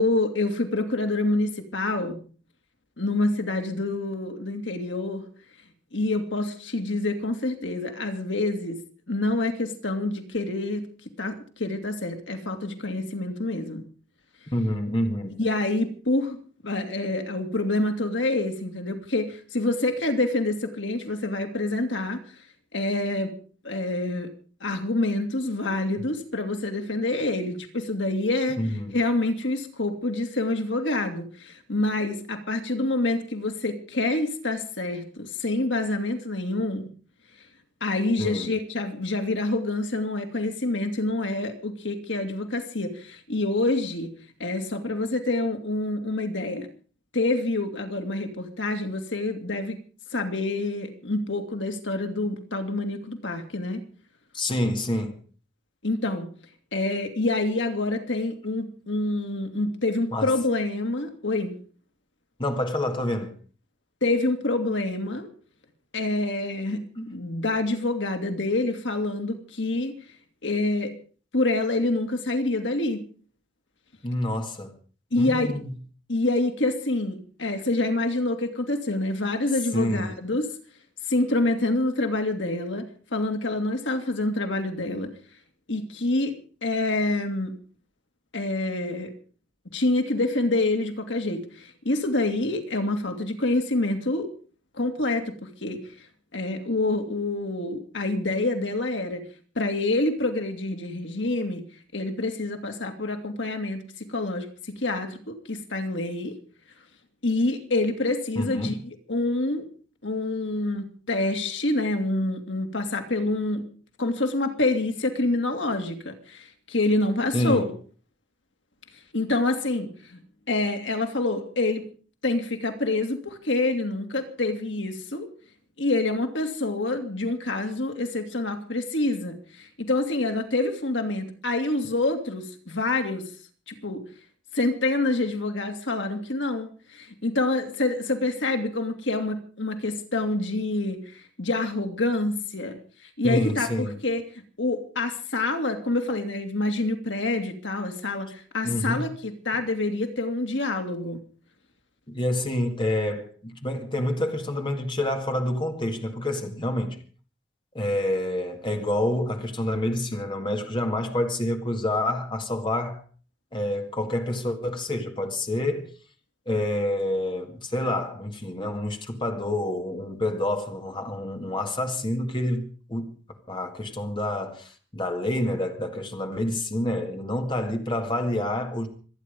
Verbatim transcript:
O- Eu fui procuradora municipal numa cidade do, do interior e eu posso te dizer com certeza, às vezes não é questão de querer que tá, querer tá certo, é falta de conhecimento mesmo. Uhum, uhum. E aí, por é, é, o problema todo é esse, entendeu? Porque se você quer defender seu cliente, você vai apresentar é, é, argumentos válidos para você defender ele. Tipo, isso daí é Uhum. realmente o escopo de ser um advogado. Mas a partir do momento que você quer estar certo, sem embasamento nenhum, aí já, Sim. já, já vira arrogância, não é conhecimento e não é o que, que é advocacia. E hoje, é, só para você ter um- um- uma ideia, teve o- agora uma reportagem, você deve saber um pouco da história do tal do Maníaco do Parque, né? Sim, sim. Então, é, e aí agora tem um, um- um- teve um Mas. problema, oi, Não, pode falar, tô vendo. teve um problema é, da advogada dele falando que é, por ela ele nunca sairia dali. Nossa. E aí, Hum. e aí que assim, é, você já imaginou o que aconteceu, né? Vários Sim. advogados se intrometendo no trabalho dela, falando que ela não estava fazendo o trabalho dela e que é, é, tinha que defender ele de qualquer jeito. Isso daí é uma falta de conhecimento completo, porque é, o, o- a ideia dela era, para ele progredir de regime, ele precisa passar por acompanhamento psicológico, psiquiátrico, que está em lei, e ele precisa Uhum. de um, um teste, né, um, um passar por um, como se fosse uma perícia criminológica, que ele não passou. Sim. Então, assim, é, ela falou, ele tem que ficar preso porque ele nunca teve isso e ele é uma pessoa de um caso excepcional que precisa. Então, assim, ela teve fundamento. Aí os outros, vários, tipo, centenas de advogados falaram que não. Então, você percebe como que é uma, uma questão de, de arrogância? E aí que Sim, tá, sim. porque o, a sala, como eu falei, né? Imagine o prédio e tal, a sala. A sala Uhum. que tá deveria ter um diálogo. E assim, é, tipo, tem muita questão também de tirar fora do contexto, né? Porque assim, realmente, é, é igual a questão da medicina, né? O médico jamais pode se recusar a salvar é, qualquer pessoa que seja. Pode ser, é, sei lá, enfim, né? Um estuprador, um pedófilo, um, ra- um- um assassino que ele, o- a questão da, da lei, né? Da, da questão da medicina, é, ele não está ali para avaliar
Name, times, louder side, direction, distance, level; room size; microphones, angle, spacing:
voice 1, 0.0-2.2 3.0-5.3 5.9-8.8 9.1-10.9 11.2-13.8 15.4-16.4 16.6-22.2 22.7-23.4 23.6-24.3 24.6-28.6 28.9-36.9 37.8-44.1 44.4-46.7 47.1-49.8 50.1-53.8 55.8-56.3 56.7-61.5 64.0-65.3 65.9-69.9 70.4-70.9 71.3-73.0 75.1-75.5 76.1-80.5 81.1-82.8 83.1-85.1 85.7-86.3 86.6-87.6 88.3-89.1 89.7-94.3 94.8-95.8 96.3-99.2 99.6-101.6 101.9-106.4 107.2-108.8 109.1-109.6 110.0-113.7 114.0-117.6 119.1-120.2 120.5-121.9 122.2-125.3 125.8-133.3 133.8-134.0 134.5-142.8 143.2-143.7 144.0-144.3 144.6-151.2, left 2 dB, 80° left, 2.4 m, -27 dB
voice 2, 14.5-15.4 28.6-29.0 38.2-38.5 54.3-55.2 60.1-60.3 62.4-63.3 67.0-67.1 74.0-74.7 75.2-75.7 79.7-80.2 108.4-108.8 117.3-117.7 143.2-144.0 148.6-149.1 152.1-157.0 157.7-163.0 163.5-165.9 166.5-173.1 173.5-178.9, left 1 dB, 25° left, 2.1 m, -28 dB
26.0 x 9.8 x 5.3 m
head